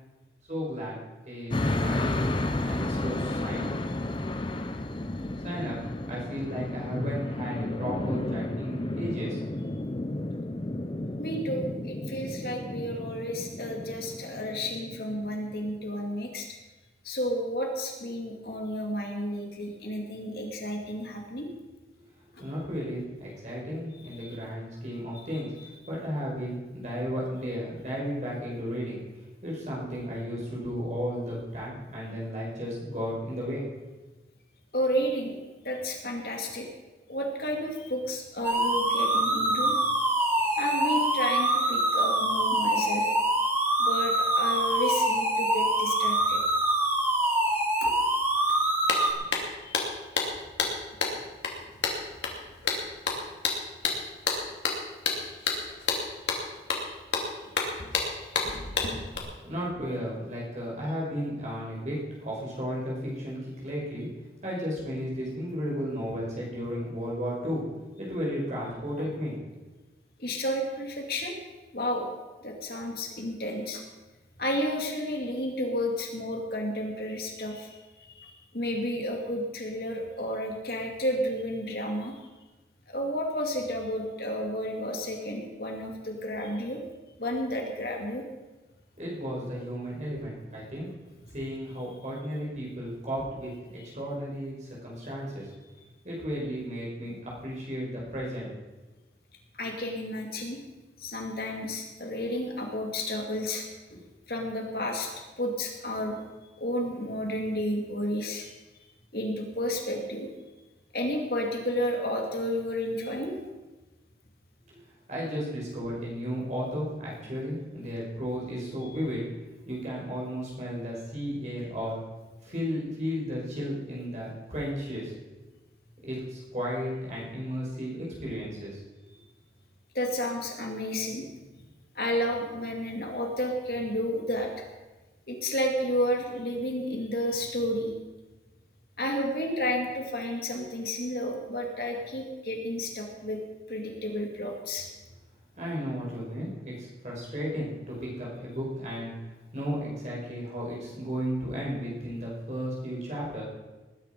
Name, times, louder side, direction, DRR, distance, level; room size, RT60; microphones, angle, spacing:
voice 1, 0.5-0.9 1.3-3.7 5.4-5.8 6.1-9.4 22.4-25.5 25.9-29.0 29.4-33.7 59.4-64.1 64.4-67.6 68.0-69.4 89.0-90.9 91.3-95.5 96.0-98.5 114.7-114.8 115.1-119.2 119.7-122.0 122.4-125.1 126.0-128.8 145.6-149.1 149.5-153.4, equal, 40° right, -4 dB, 5.5 m, -34 dB
sound 1, 1.5-15.8, left 1 dB, 25° left, 0.7 m, -32 dB
voice 2, 11.2-16.5 17.0-21.5 24.1-24.3 34.7-35.4 35.6-36.7 37.1-39.8 40.6-43.1 43.8-46.4 47.8-47.9 49.6-50.0 56.8-57.0 70.2-71.4 71.7-72.1 72.4-73.8 74.4-77.8 78.1-82.1 82.9-86.8 87.2-88.2 99.6-100.6 101.0-103.6 103.9-104.0 104.3-105.1 105.4-106.2 106.6-108.5 109.1-110.3 110.9-113.3 129.9-131.3 132.0-134.5 135.3-137.9 139.0-143.4 143.7-144.9, equal, 55° left, 2 dB, 2.4 m, -31 dB
sound 2, 38.4-49.1, right 1 dB, 15° right, 2.1 m, -25 dB
sound 3, 48.5-48.6 48.9-59.2, left 4 dB, 85° left, 2.7 m, -30 dB
20.0 x 10.0 x 5.3 m, 1.2 s
head